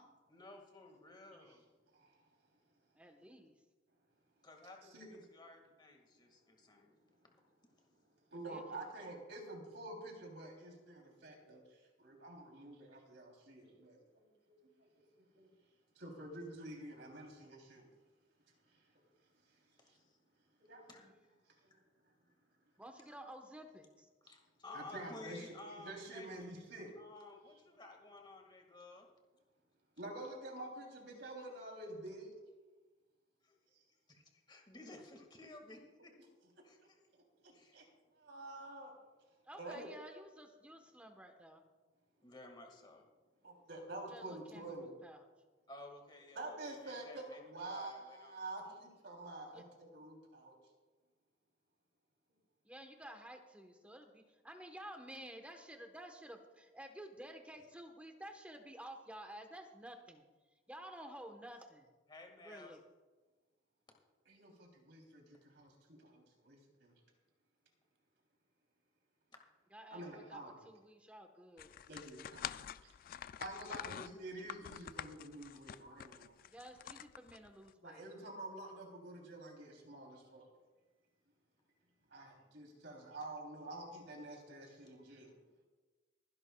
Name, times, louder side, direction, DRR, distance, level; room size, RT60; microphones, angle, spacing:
voice 1, 0.3-1.6 4.4-6.9 19.8-19.9 20.9-21.0 24.3-26.4 27.0-29.1 33.4-33.6 34.1-36.1 36.6-37.0 37.5-37.8 42.2-43.0 45.7-48.8 62.1-62.8, left 2 dB, 25° left, 2 dB, 1.9 m, -54 dB
voice 2, 2.9-3.5 8.5-8.9 21.0-21.1 22.8-24.1 39.4-41.6 44.1-45.3 49.5-49.6 52.6-60.2 60.7-61.9 62.4-62.8 69.7-70.4 70.6-71.7 76.5-78.1, right 1 dB, 5° right, 5 dB, 1.1 m, -52 dB
voice 3, 8.3-14.9 15.1-15.5 15.9-17.8 18.7-18.9 19.9-20.0 20.6-21.1 21.6-21.8 24.7-26.9 30.0-32.3 36.8-36.9 37.1-37.8 38.2-38.9 39.5-39.9 43.4-44.9 46.3-50.6 64.2-66.9 69.9-70.6 71.8-72.5 73.4-76.3 77.8-80.5 82.1-85.3, right 2 dB, 65° right, 0 dB, 3.3 m, -49 dB
sound 1, 71.6-77.7, left 9 dB, 50° left, 0.3 m, -47 dB
24.5 x 11.0 x 2.3 m, 1.3 s
head